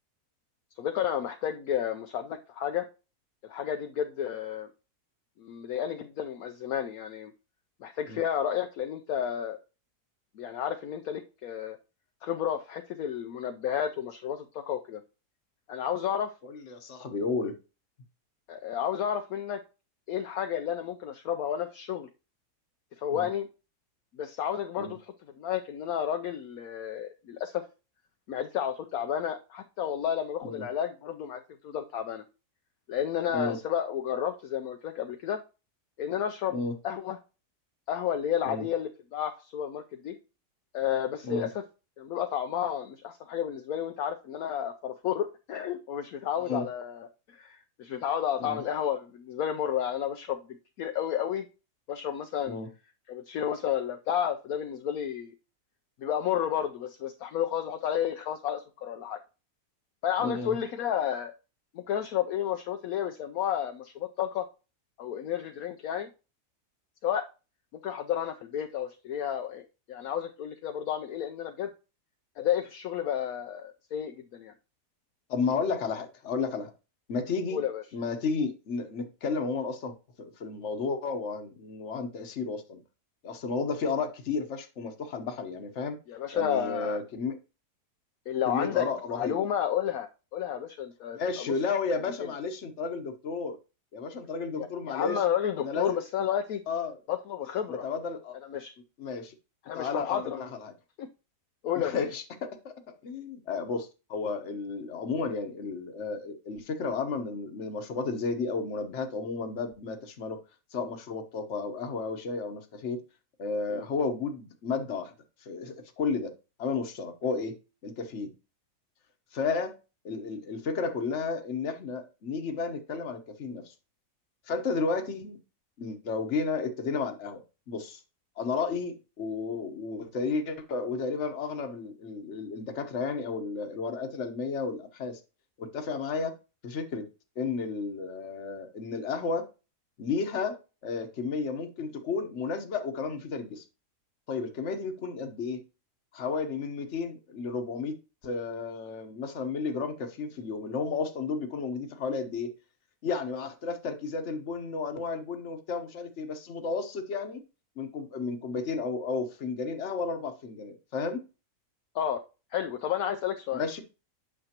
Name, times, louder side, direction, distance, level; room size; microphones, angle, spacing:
voice 1, 0.8-2.9 3.4-4.7 5.4-7.3 7.8-9.6 10.4-11.8 12.2-15.0 15.7-16.3 18.5-19.6 20.1-22.1 23.0-23.5 24.1-27.6 28.3-32.2 32.9-35.4 36.0-36.6 36.8-37.2 37.9-40.1 40.7-41.5 42.0-50.4 50.8-51.5 51.9-52.6 53.1-55.3 56.0-59.2 60.0-61.3 61.7-64.5 65.0-66.1 67.0-67.3 67.8-71.7 72.4-74.5 77.5-77.8 86.1-87.0 88.3-91.2 94.9-96.6 97.1-97.8 98.5-98.7 99.6-100.4 101.0-101.1 101.6-102.0 113.7-113.9 161.9-162.2 162.5-163.6, left 9 dB, 70° left, 1.0 m, -31 dB
voice 2, 16.4-17.5 23.1-23.3 24.8-24.9 30.4-30.7 33.3-33.6 36.5-36.7 38.4-38.7 41.2-41.5 46.4-46.7 48.4-48.6 52.5-52.7 60.2-60.6 75.3-76.7 77.1-77.6 77.9-79.9 80.2-82.8 83.2-86.0 86.3-87.4 88.5-89.5 91.1-93.6 93.9-95.2 95.6-96.0 96.7-97.0 97.7-98.4 99.0-99.3 99.7-100.7 101.7-102.2 102.6-110.4 110.7-113.0 113.4-115.1 115.4-116.3 116.6-117.6 117.8-118.3 119.3-119.8 120.0-123.7 124.5-125.4 125.8-127.4 127.7-128.0 128.4-135.2 135.6-136.3 136.6-137.1 137.4-139.5 140.0-140.6 140.8-143.6 144.3-145.6 146.1-148.0 148.2-152.5 153.0-157.4 157.8-161.2 163.5-163.8, left 4 dB, 50° left, 1.2 m, -32 dB
8.8 x 6.3 x 2.9 m
omnidirectional pair, 1.7 m